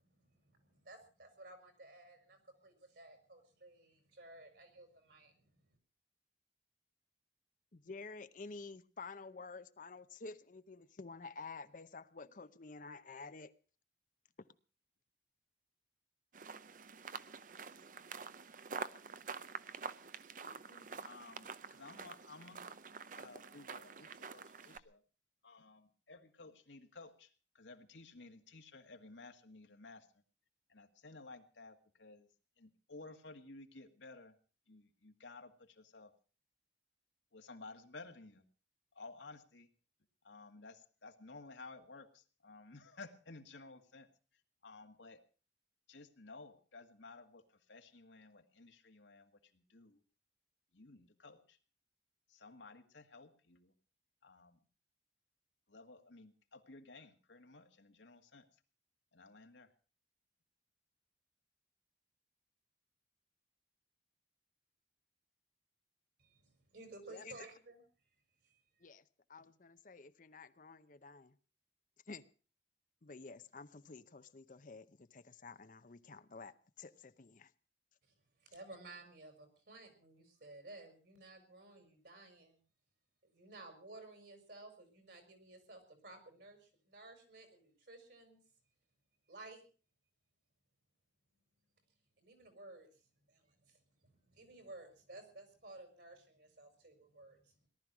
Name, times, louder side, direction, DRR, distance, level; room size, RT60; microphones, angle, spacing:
voice 1, 0.1-5.7 66.2-67.8 68.5-68.6 78.4-82.6 83.2-88.4 89.3-89.6 92.2-92.9 93.3-97.5, right 2 dB, 60° right, 7 dB, 5.1 m, -55 dB
voice 2, 7.7-13.5 67.1-67.3 68.8-69.0 69.3-71.3 72.1-72.2 73.0-77.5, left 4 dB, 45° left, 12 dB, 0.7 m, -51 dB
Walking on a Gravel Path by the Sea, 16.3-24.8, right 5 dB, 45° right, 0.7 m, -47 dB
voice 3, 20.4-22.7 23.1-25.0 25.4-30.1 30.7-32.3 32.6-34.4 34.7-36.1 37.3-38.4 38.9-39.7 40.2-45.2 45.9-50.0 50.7-51.6 52.3-53.7 54.2-54.6 55.7-58.6 59.1-59.7, left 3 dB, 80° left, 5 dB, 1.9 m, -55 dB
18.5 x 12.0 x 6.0 m, 0.39 s
head